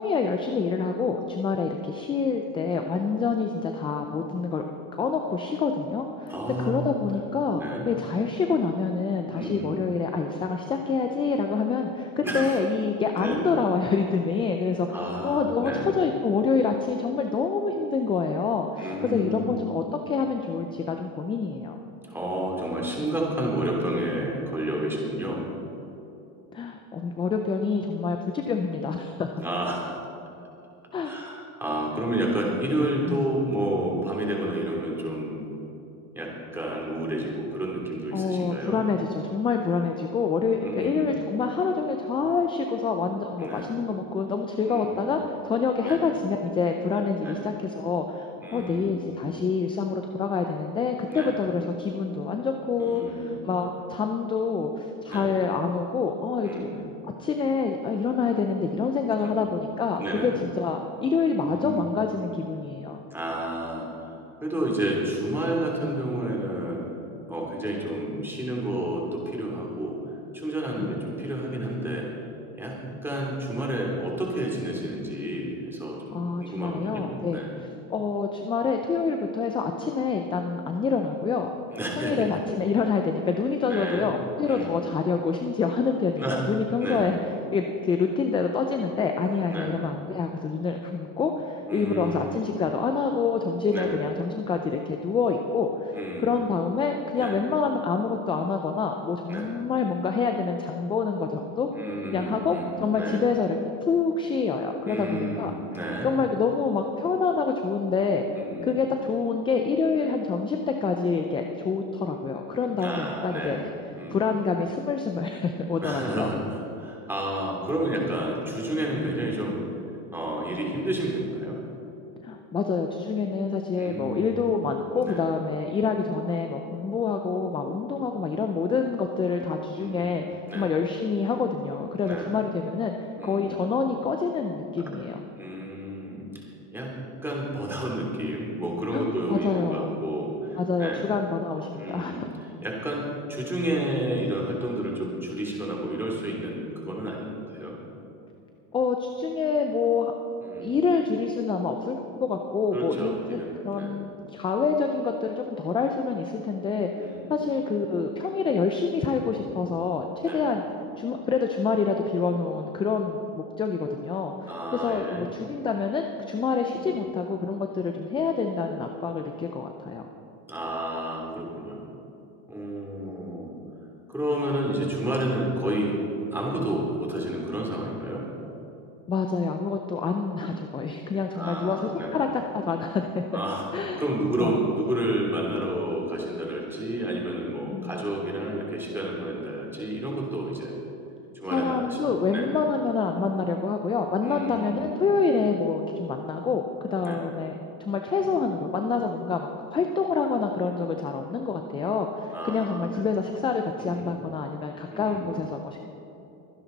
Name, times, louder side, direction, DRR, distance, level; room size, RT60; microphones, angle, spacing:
voice 1, 0.0-4.6 4.9-6.3 6.6-21.8 26.5-29.3 30.9-31.1 31.9-32.0 33.1-33.2 38.1-56.7 57.0-63.0 70.8-70.9 76.1-81.5 82.0-87.2 87.5-101.7 102.1-103.6 103.9-105.5 106.0-108.3 108.6-113.7 114.1-116.3 122.2-135.2 138.9-139.9 140.6-142.3 148.7-150.1 150.6-160.6 161.0-170.0 179.1-183.2 183.7-184.0 184.4-184.6 187.7-187.9 191.5-205.8, left 5 dB, 15° left, 5 dB, 0.3 m, -27 dB
voice 2, 6.3-7.2 7.6-7.9 9.3-9.7 12.2-12.6 13.1-13.4 14.9-15.9 18.8-19.6 22.1-25.4 29.4-30.0 31.0-35.4 36.1-38.8 40.6-41.1 43.4-43.7 44.7-45.1 45.8-46.0 47.2-47.4 48.4-49.4 51.1-51.3 52.8-53.4 55.1-55.3 56.4-56.8 59.2-59.5 60.0-60.4 61.4-61.9 63.1-66.9 67.3-72.1 72.6-77.0 77.3-77.5 81.7-82.4 83.7-84.1 84.4-84.7 86.2-86.4 86.8-87.0 89.5-89.7 91.6-92.5 93.7-93.9 95.9-96.4 97.1-97.4 99.3-99.5 101.7-103.2 104.8-106.1 108.3-108.8 112.8-113.6 113.9-114.2 115.8-119.7 120.1-121.6 123.8-124.6 124.9-125.2 129.8-130.1 130.4-130.7 132.1-132.4 133.2-133.6 135.4-136.9 137.2-141.0 141.7-147.8 150.4-150.8 152.7-153.9 156.9-157.4 160.2-160.4 164.5-165.3 166.7-166.9 170.5-171.8 172.5-173.5 174.1-176.0 176.3-178.3 181.3-182.1 183.3-183.6 184.0-190.7 191.3-192.5 194.2-195.1 197.0-197.2 198.1-198.3 202.3-203.0 203.8-204.2 204.9-205.3, right 1 dB, 5° right, -2 dB, 3.0 m, -31 dB
24.0 x 10.5 x 4.0 m, 2.9 s
supercardioid pair, 135°, 45 cm